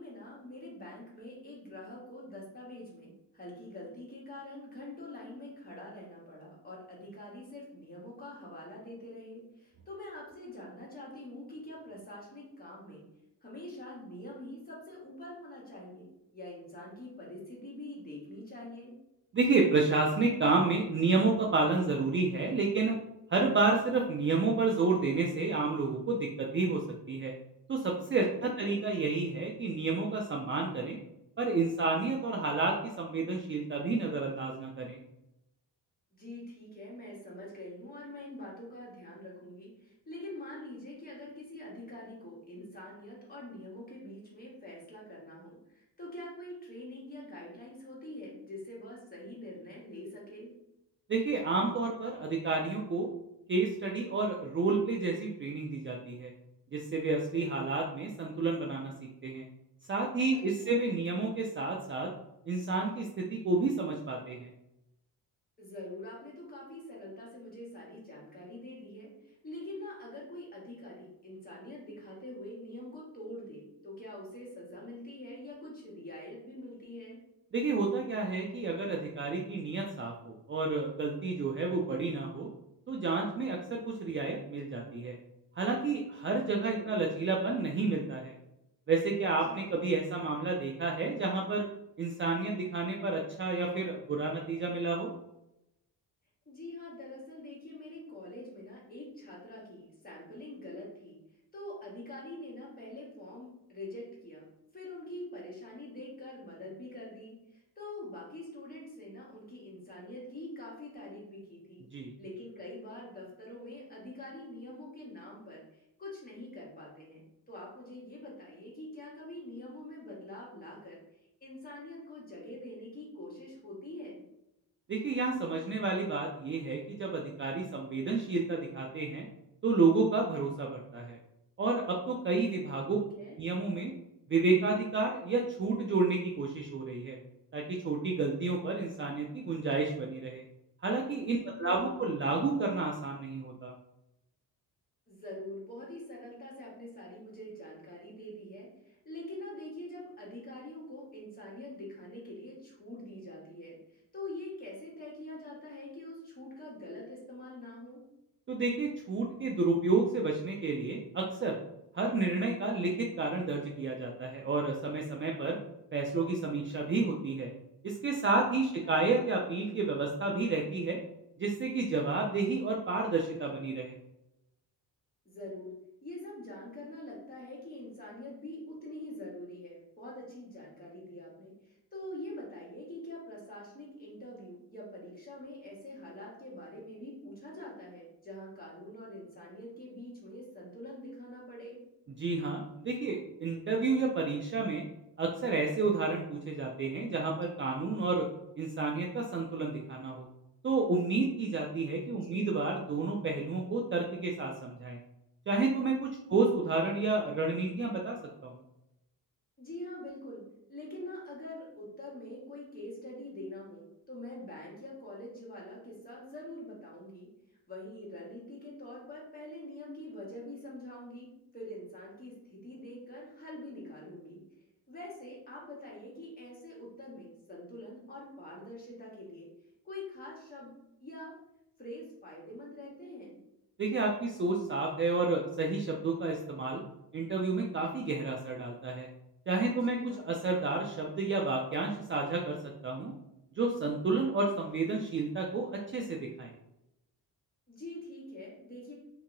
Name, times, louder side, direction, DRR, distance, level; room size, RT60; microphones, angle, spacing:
voice 1, 0.0-13.0 13.4-18.9 28.4-28.8 36.2-50.5 60.3-60.8 65.6-77.2 86.7-87.1 89.4-89.9 96.4-101.2 101.5-104.5 104.7-111.8 112.2-121.0 121.4-124.2 132.9-133.4 141.5-142.0 145.1-158.0 168.8-169.3 175.2-175.7 176.0-191.8 202.2-202.7 206.2-206.5 209.6-210.4 210.7-217.3 217.7-224.4 224.9-229.5 229.8-230.7 231.0-231.4 231.8-233.4 239.9-240.3 247.7-248.9, left 1 dB, 20° left, -5 dB, 1.3 m, -45 dB
voice 2, 19.3-22.9 23.3-26.8 27.1-27.3 27.7-31.0 31.4-35.0 51.1-53.1 53.5-56.3 56.7-58.9 59.2-59.4 59.9-62.1 62.5-64.5 77.5-82.5 82.9-85.2 85.6-88.3 88.9-91.7 92.0-95.1 111.9-112.1 124.9-129.3 129.6-131.2 131.6-133.0 133.4-133.9 134.3-137.2 137.5-140.4 140.8-143.7 158.5-161.6 161.9-165.6 165.9-167.5 167.8-171.0 171.4-174.0 192.2-194.9 195.2-198.3 198.6-200.3 200.6-205.0 205.5-208.2 208.4-208.5 233.8-236.8 237.1-239.1 239.5-240.0 240.3-242.6 242.8-243.1 243.6-246.5, right 3 dB, 30° right, 0 dB, 0.4 m, -30 dB
2.8 x 2.7 x 2.6 m, 0.84 s
cardioid pair, 90°, 40 cm